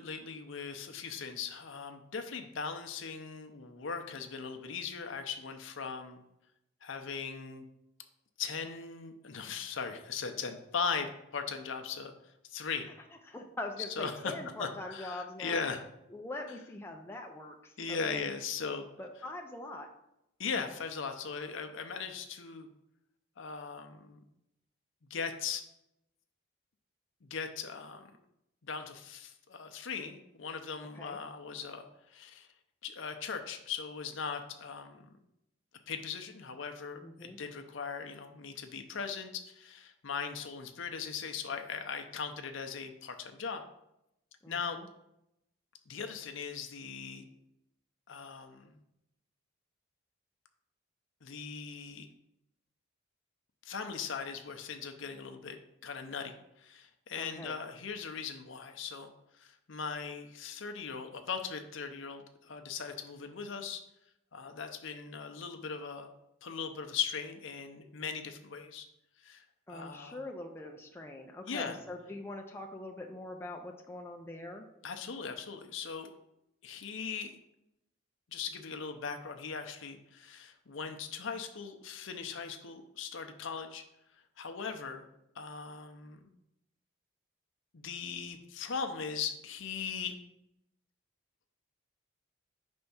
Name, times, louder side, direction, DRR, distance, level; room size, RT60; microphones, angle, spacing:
voice 1, 0.0-6.2 6.8-7.6 8.4-12.9 14.0-14.3 14.6-15.9 17.8-18.9 20.4-22.7 23.4-24.2 25.1-25.6 27.2-28.1 28.6-32.5 32.8-35.1 35.9-43.6 44.5-44.8 45.9-47.3 48.1-48.8 51.2-52.1 53.6-55.6 55.8-59.1 59.4-63.8 64.3-66.1 66.4-68.9 69.2-70.2 71.5-71.8 74.8-76.1 76.6-77.3 78.3-83.8 84.4-85.1 85.3-86.3 87.7-90.1, left 5 dB, 70° left, 6 dB, 0.6 m, -39 dB
voice 2, 13.3-15.6 16.1-18.2 19.0-19.9 30.9-31.2 37.0-37.4 44.4-44.9 57.2-57.5 69.7-74.6, left 2 dB, 10° left, 2 dB, 0.5 m, -43 dB
5.3 x 3.4 x 5.4 m, 0.84 s
head